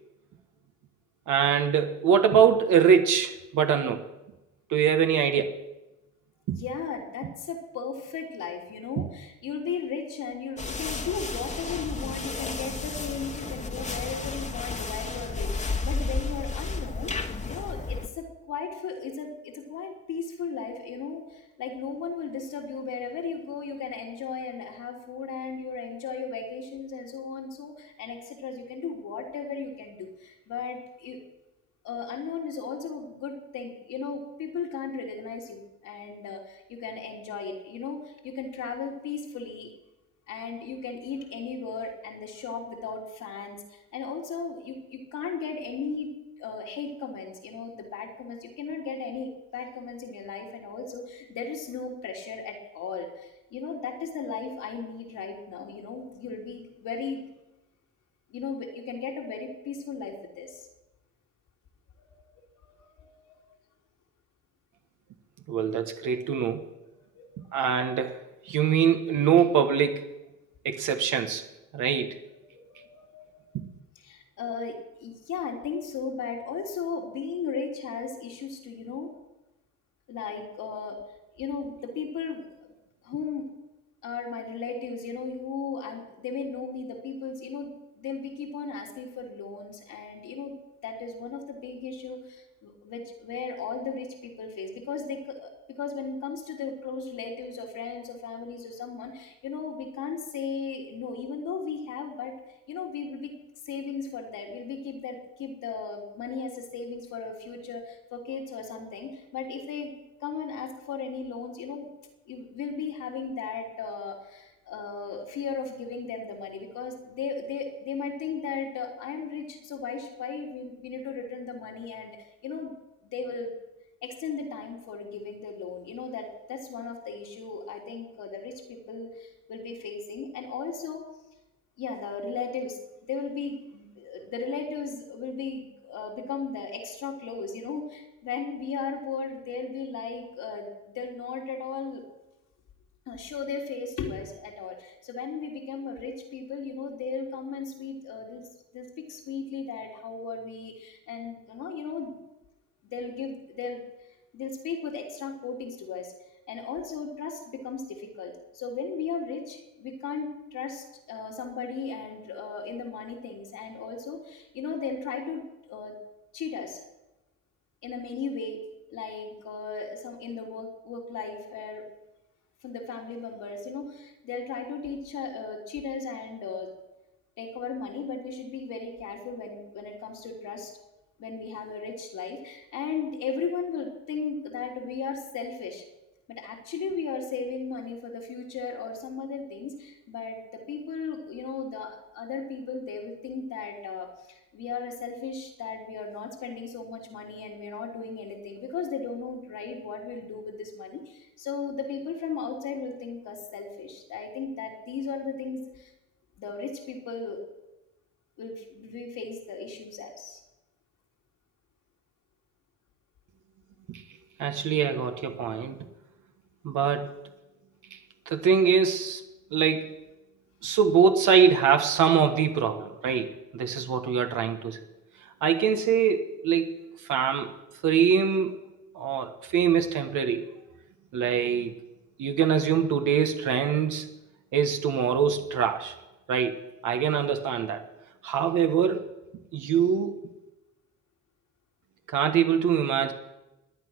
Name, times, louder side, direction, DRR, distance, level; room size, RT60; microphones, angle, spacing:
voice 1, 1.3-4.0 4.7-5.6 6.5-6.6 9.0-9.1 65.5-66.6 67.5-68.2 68.4-70.0 70.6-71.4 71.7-72.2 73.5-73.7 213.9-214.0 214.4-215.8 216.6-217.1 217.9-218.0 218.3-219.2 219.5-219.9 220.6-224.8 225.4-226.8 227.0-227.5 227.8-228.6 228.9-230.4 231.1-231.7 232.2-234.1 234.5-235.9 236.3-237.8 238.2-239.1 239.5-240.1 242.1-243.1, right 7 dB, 80° right, 5 dB, 1.4 m, -23 dB
voice 2, 6.5-31.2 31.8-39.7 40.3-46.1 46.4-57.2 58.3-60.7 62.0-62.2 62.6-63.4 67.1-67.8 72.5-73.6 74.0-79.1 80.1-81.0 81.4-82.7 83.0-83.5 84.0-90.5 90.8-95.5 95.8-102.3 102.7-103.3 103.7-109.9 110.2-111.9 112.3-122.7 123.0-123.5 124.0-131.0 131.8-132.8 133.1-140.7 140.9-142.0 143.1-148.4 148.7-152.2 152.8-153.8 154.3-156.1 156.5-166.0 166.3-166.8 167.8-168.6 168.9-171.9 172.6-176.7 177.4-180.7 181.2-185.8 186.3-205.9 206.4-207.4 208.4-210.4, left 5 dB, 80° left, 0 dB, 3.2 m, -36 dB
sound 1, 10.6-18.1, left 3 dB, 25° left, 1.2 m, -32 dB
23.0 x 9.5 x 6.3 m, 0.99 s
cardioid pair, 90°, 30 cm